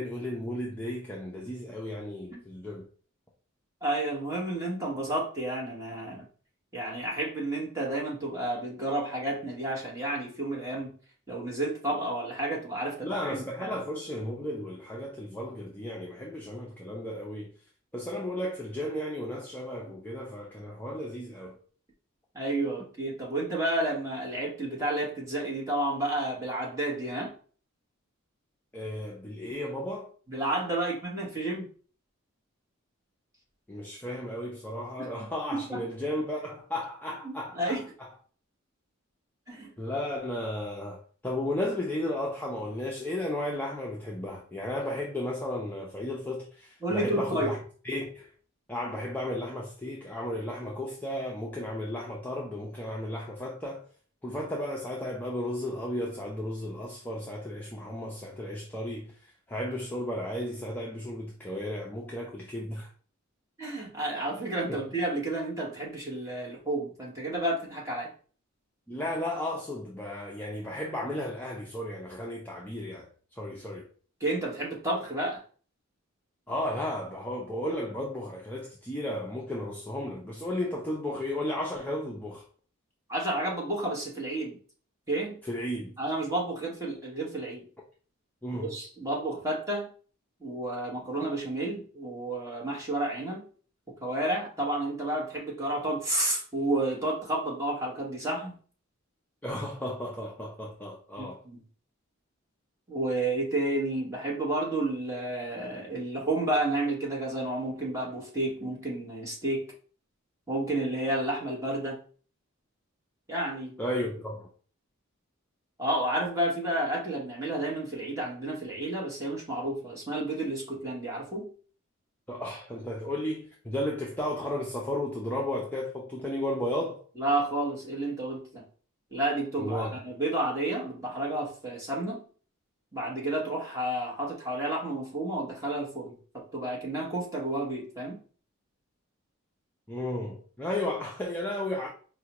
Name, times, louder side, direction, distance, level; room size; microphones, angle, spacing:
voice 1, 0.0-2.9 13.0-17.5 17.9-21.5 28.7-30.1 33.7-37.8 39.8-47.6 47.8-48.3 48.7-53.8 54.2-59.1 59.5-62.9 64.7-64.8 68.9-73.1 73.4-73.8 76.5-82.4 85.5-85.9 88.4-88.7 99.4-101.4 113.8-114.5 122.3-127.0 129.6-129.9 139.9-141.9, left 1 dB, 10° left, 0.4 m, -34 dB
voice 2, 3.8-6.3 6.7-10.9 11.3-13.8 22.3-27.3 30.3-31.7 35.0-35.8 37.2-37.9 39.5-39.7 46.8-47.5 63.6-68.1 74.2-75.4 83.1-84.6 85.1-85.4 86.0-87.7 88.5-89.9 90.4-93.5 94.0-98.5 101.2-101.6 102.9-109.6 110.5-112.0 113.3-113.8 115.8-121.5 127.2-128.6 129.1-132.2 132.9-138.2, right 1 dB, 15° right, 1.0 m, -31 dB
4.7 x 2.1 x 2.9 m
head